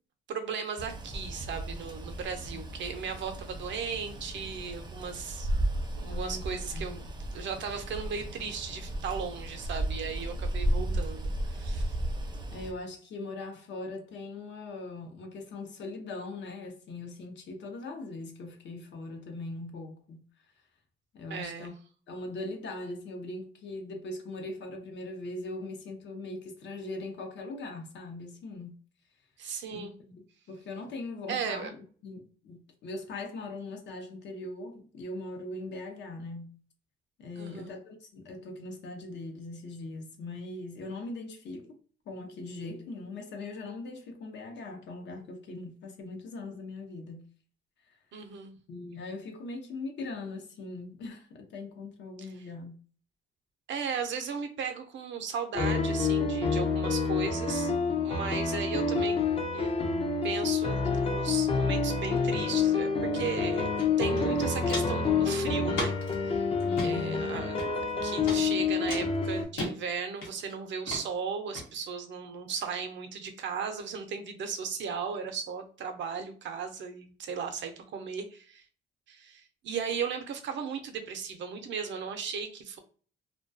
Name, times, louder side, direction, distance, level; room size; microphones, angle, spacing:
voice 1, 0.3-5.5 5.9-7.0 7.3-11.9 21.3-21.7 29.4-29.9 31.3-31.7 37.4-37.7 48.1-48.5 53.7-57.7 58.0-59.2 59.5-60.0 60.2-63.7 64.0-66.4 66.8-67.6 68.0-78.6 79.1-82.8, right 6 dB, 70° right, 0.5 m, -36 dB
sound 1, 0.8-12.7, right 1 dB, 20° right, 0.5 m, -34 dB
voice 2, 6.1-6.5 6.7-7.0 10.7-11.0 12.5-20.2 21.1-21.7 22.1-28.7 29.7-36.6 37.2-41.8 42.1-47.3 48.7-52.8 66.6-67.3, left 2 dB, 65° left, 0.7 m, -40 dB
sound 2, 55.5-69.4, left 4 dB, 30° left, 0.4 m, -28 dB
Walk footsteps, 63.8-63.9 64.1-65.1 65.7-66.1 66.6-66.9 67.6-67.9 68.3-68.4 68.9-69.7 70.2-70.5 70.9-71.0 71.6-71.7, left 2 dB, 90° left, 0.9 m, -35 dB
2.3 x 2.2 x 2.5 m
cardioid pair, 90°, 20 cm